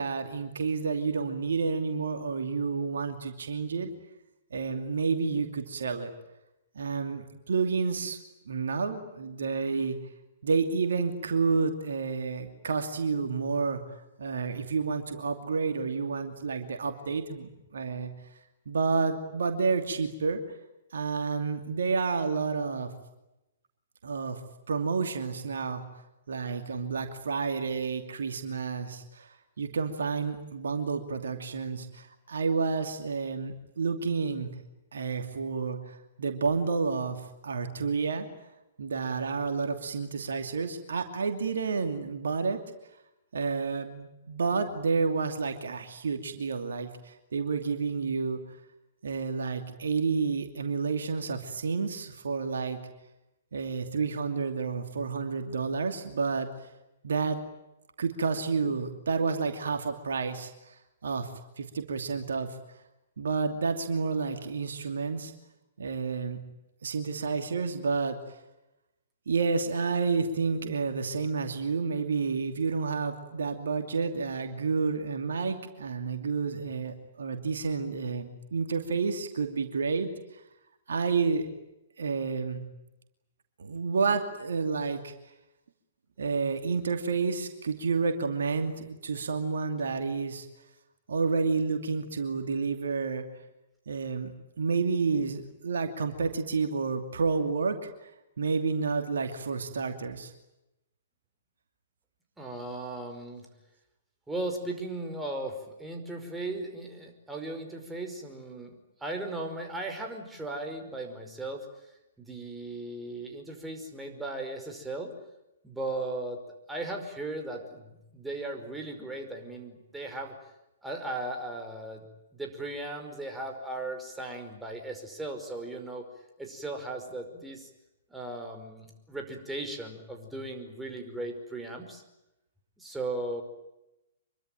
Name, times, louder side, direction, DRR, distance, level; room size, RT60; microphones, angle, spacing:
voice 1, 0.0-3.9 4.5-6.1 6.7-8.2 8.5-10.0 10.4-13.8 14.2-18.1 18.7-20.4 20.9-22.9 24.0-24.4 24.7-25.8 26.3-34.5 34.9-38.3 38.8-42.6 43.3-48.4 49.0-52.8 53.5-56.5 57.0-57.4 58.0-60.8 61.0-61.3 61.6-62.6 63.2-65.3 65.8-66.4 66.8-68.4 69.3-80.4 80.9-81.5 82.0-82.6 83.6-85.1 86.2-90.5 91.1-93.2 93.9-98.1 98.4-100.3, right 4 dB, 65° right, 6 dB, 2.6 m, -30 dB
voice 2, 102.4-103.5 104.3-111.7 112.2-115.1 115.6-116.4 116.7-120.4 120.8-122.0 122.3-126.0 126.4-127.7 128.1-132.0 132.8-133.4, right 2 dB, 5° right, 2 dB, 5.2 m, -37 dB
26.0 x 23.5 x 9.0 m, 0.92 s
figure-of-eight pair, 115°, 0 cm